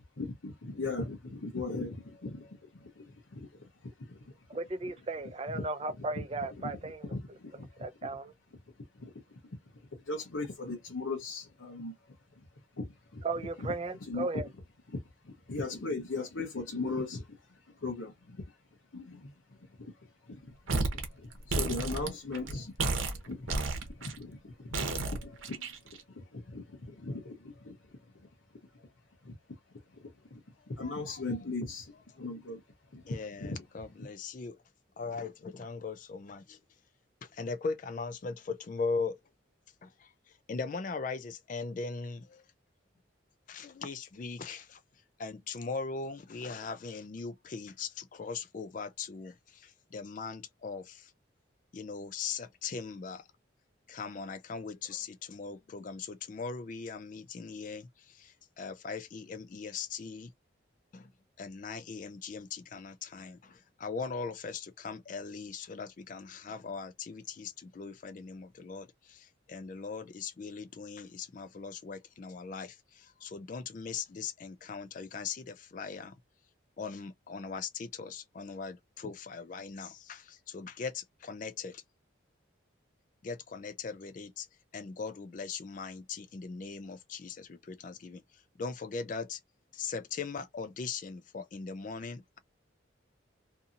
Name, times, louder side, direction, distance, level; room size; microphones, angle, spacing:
voice 1, 0.2-3.0 3.3-3.6 4.1-4.2 5.5-5.7 6.2-6.3 7.1-7.8 9.0-9.1 10.1-11.9 12.8-13.2 14.1-14.3 15.2-17.4 17.8-18.4 18.9-19.3 19.8-19.9 20.3-20.5 20.9-23.6 24.0-25.7 26.2-27.8 29.2-29.3 30.3-30.4 30.7-32.6 32.9-33.6, left 3 dB, 80° left, 0.8 m, -38 dB
voice 2, 4.5-7.1 7.8-8.3 13.2-14.5, right 3 dB, 30° right, 0.4 m, -36 dB
sound 1, 20.7-21.1 21.3-22.5 22.8-24.2 24.7-26.0, right 3 dB, 90° right, 0.9 m, -32 dB
voice 3, 30.8-31.5 33.1-34.6 35.0-36.6 37.2-39.2 39.8-42.4 43.5-44.8 45.2-51.1 51.7-53.3 53.9-60.3 60.9-61.1 61.4-76.2 76.8-81.8 83.2-84.5 84.7-89.4 89.7-92.4, left 5 dB, 40° left, 0.3 m, -40 dB
2.7 x 2.6 x 2.5 m
head